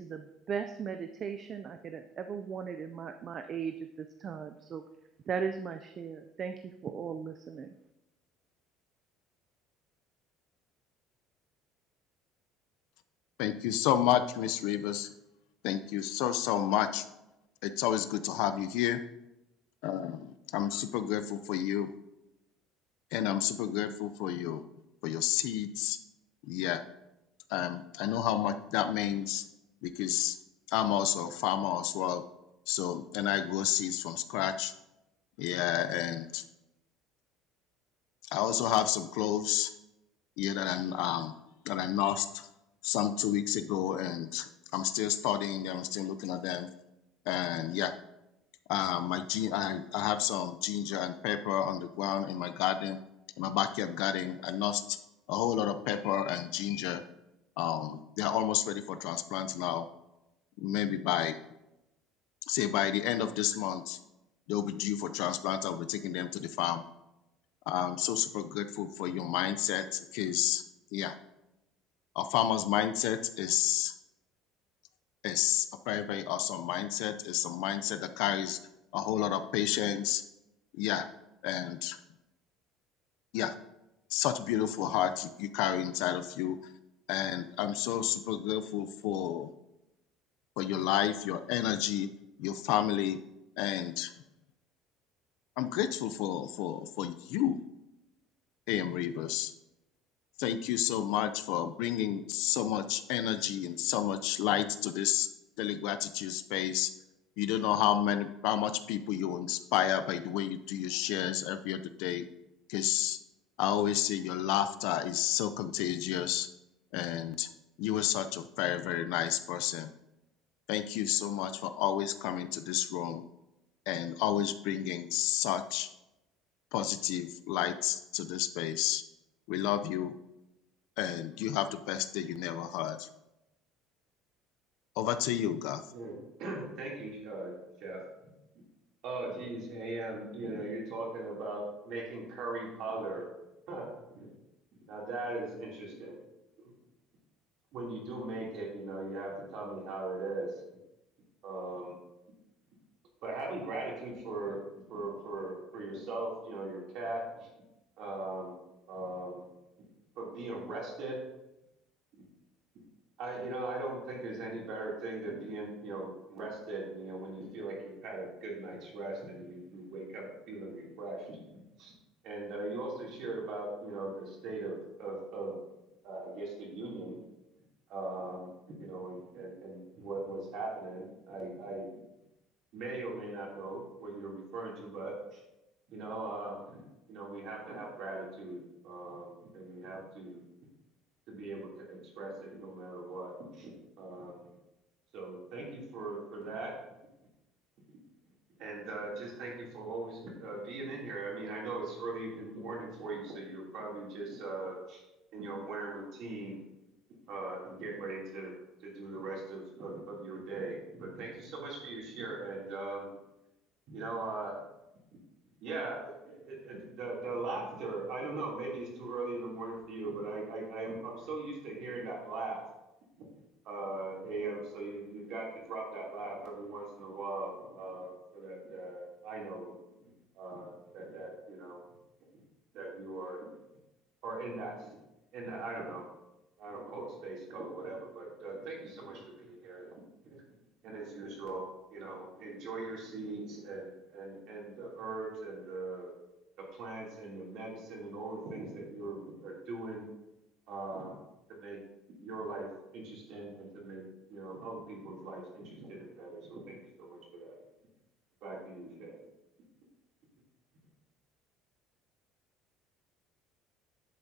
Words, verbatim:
the best meditation I could have ever wanted in my, my age at this time. So that is my share. Thank you for all listening. Thank you so much, Miz Rivers. Thank you so, so much. It's always good to have you here. Uh, I'm super grateful for you. And I'm super grateful for you, for your seeds. Yeah. Um, I know how much that means because I'm also a farmer as well. So, and I grow seeds from scratch. Yeah. And I also have some cloves here that I'm, um, that I nursed some two weeks ago, and I'm still studying them, I'm still looking at them. And yeah, uh, my gin I, I have some ginger and pepper on the ground in my garden, in my backyard garden. I nursed a whole lot of pepper and ginger. Um, they're almost ready for transplant now. Maybe by, say by the end of this month, they'll be due for transplant. I'll be taking them to the farm. I'm so super grateful for your mindset, because yeah, a farmer's mindset is, is a very, very awesome mindset. It's a mindset that carries a whole lot of patience. Yeah, and yeah, such beautiful heart you, you carry inside of you. And I'm so super grateful for, for your life, your energy, your family, and I'm grateful for, for, for you, A M Rivers. Thank you so much for bringing so much energy and so much light to this daily gratitude space. You don't know how many, how much people you inspire by the way you do your shares every other day. Because I always say your laughter is so contagious, and you are such a very, very nice person. Thank you so much for always coming to this room and always bringing such positive light to this space. We love you. And you have the best day you never had. Over to you, Garth. Mm. Thank you, uh, Chef. Oh, geez, A M, you know, you're talking about making curry powder. Now that is interesting. When you do make it, you know, you have to tell me how it is. Um, but having gratitude for for for for yourself, you know, your cat, um, um, for being rested. I, you know, I don't think there's any better thing than being, you know, rested, you know, when you feel like you've had a good night's rest and you, you wake up feeling refreshed. And uh, you also shared about, you know, the state of, of, of uh, I guess, the union, um, you know, and, and, and what was happening. I, I may or may not know what you're referring to, but, you know, uh, you know, we have to have gratitude, um, and we have to to be able to express it no matter what. Um, so thank you for, for that. And uh, just thank you for always uh, being in here. I mean, I know it's early in the morning for you, so you're probably just uh, in your morning routine, uh, getting ready to, to do the rest of, of, of your day. But thank you so much for your share. And, um, you know, uh, yeah, it, it, the the laughter. I don't know. Maybe it's too early in the morning for you, but I I I'm I'm so used to hearing that laugh, uh, A M. So you you got to drop that laugh every once in a while, uh, so that uh, I know uh, that that you know that you are are in that in that I don't know I don't call it space code or whatever. But uh, thank you so much for being here. And as usual, you know, enjoy your seeds and and and the herbs and the the plants and the medicine and all the things that you're are doing uh, to make your life interesting and to make, you know, other people's lives interesting and better. So thank you so much for that. Back to you, Chef.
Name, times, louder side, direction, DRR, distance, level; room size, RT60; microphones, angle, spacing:
voice 1, 0.0-4.8 5.3-7.7, right 6 dB, 30° right, 8 dB, 0.3 m, -38 dB
voice 2, 13.4-15.1 15.6-17.0 17.6-19.0 19.8-21.9 23.1-24.6 25.0-26.0 26.4-26.8 27.5-29.4 29.8-30.4 30.7-32.2 32.7-34.7 35.4-36.4 38.3-39.7 40.4-41.3 41.6-42.5 42.8-46.7 47.3-47.9 48.7-53.0 53.4-55.0 55.3-57.0 57.6-59.9 60.6-61.4 62.5-64.0 64.5-66.8 67.7-70.6 70.9-71.1 72.2-73.9 75.2-78.6 78.9-80.2 80.7-81.1 81.4-82.0 83.3-83.5 84.1-86.6 87.1-89.5 90.6-92.1 92.4-93.2 93.6-94.1 95.6-97.6 98.7-99.5 100.4-105.3 105.6-106.9 107.4-112.2 112.7-113.2 113.6-116.5 116.9-117.5 117.8-119.9 120.7-123.2 123.9-125.9 126.7-129.0 129.5-130.1 131.0-133.1 135.0-135.8, left 11 dB, 80° left, 11 dB, 0.5 m, -31 dB
voice 3, 135.9-137.5 137.8-138.0 139.0-143.2 143.7-143.9 144.1-144.3 144.9-146.2 146.6-146.7 147.7-150.6 151.4-151.9 153.2-154.6 154.9-157.5 158.0-158.5 158.9-159.4 160.1-161.2 162.2-162.3 163.2-171.4 171.8-171.9 172.2-175.6 176.0-177.2 177.9-178.5 178.8-182.0 182.7-185.4 185.9-186.8 187.1-190.4 191.3-193.7 194.0-194.4 195.1-196.8 198.6-205.0 205.3-206.6 207.2-208.5 208.8-213.1 213.9-214.6 215.6-222.7 223.6-229.7 230.0-231.8 232.3-232.4 232.7-233.5 234.2-235.0 235.3-236.1 236.6-240.0 240.8-241.7 241.9-246.1 246.7-250.1 250.7-251.2 251.5-251.8 252.2-252.7 252.9-254.0 254.3-257.6 258.4-259.1, right 2 dB, 50° right, -2 dB, 2.9 m, -40 dB
10.5 x 8.0 x 2.7 m, 0.93 s
cardioid pair, 175°, 0 cm